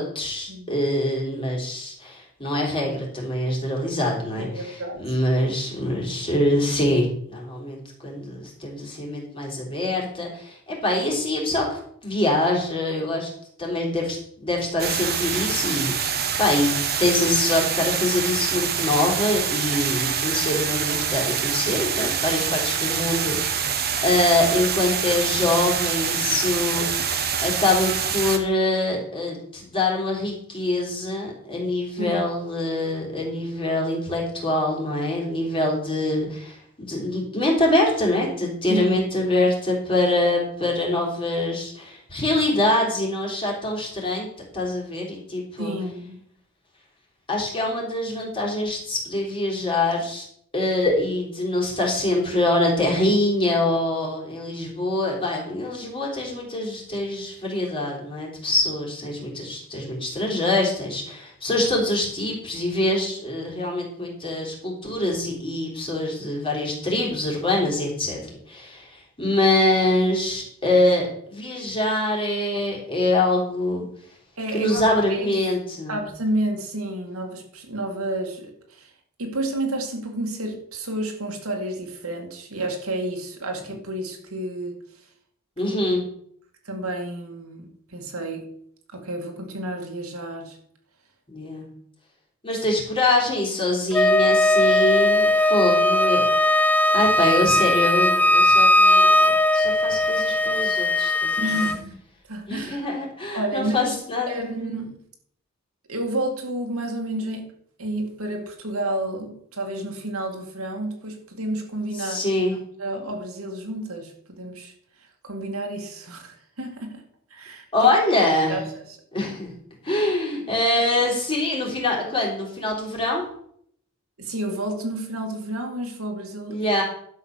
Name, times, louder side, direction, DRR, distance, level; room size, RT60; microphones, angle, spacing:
voice 1, 0.0-13.3 13.6-16.7 17.0-23.7 24.0-27.1 27.4-45.7 47.3-50.3 50.5-68.2 68.5-73.8 74.5-76.0 85.6-86.0 91.3-91.7 92.4-96.2 96.9-101.6 102.5-104.8 112.0-112.6 117.7-118.6 119.1-119.5 119.8-123.2 126.5-126.8, left 1 dB, 25° left, -2 dB, 3.6 m, -24 dB
voice 2, 4.4-5.0 32.0-32.3 38.7-39.2 45.6-46.2 74.4-74.8 75.1-75.5 75.9-78.9 79.2-84.8 85.6-85.7 86.6-88.5 88.9-90.6 101.4-101.9 102.3-103.0 103.3-104.0 104.3-105.0 105.9-107.5 107.8-112.3 112.8-114.7 115.2-117.0 117.3-117.6 118.5-119.0 119.9-120.0 124.2-126.6, right 1 dB, 75° right, 2 dB, 2.2 m, -30 dB
sound 1, 14.8-28.4, right 7 dB, 45° right, 1.3 m, -25 dB
Wind instrument woodwind instrument, 93.9-101.8, left 1 dB, 10° left, 0.4 m, -18 dB
11.5 x 5.7 x 6.6 m, 0.66 s
head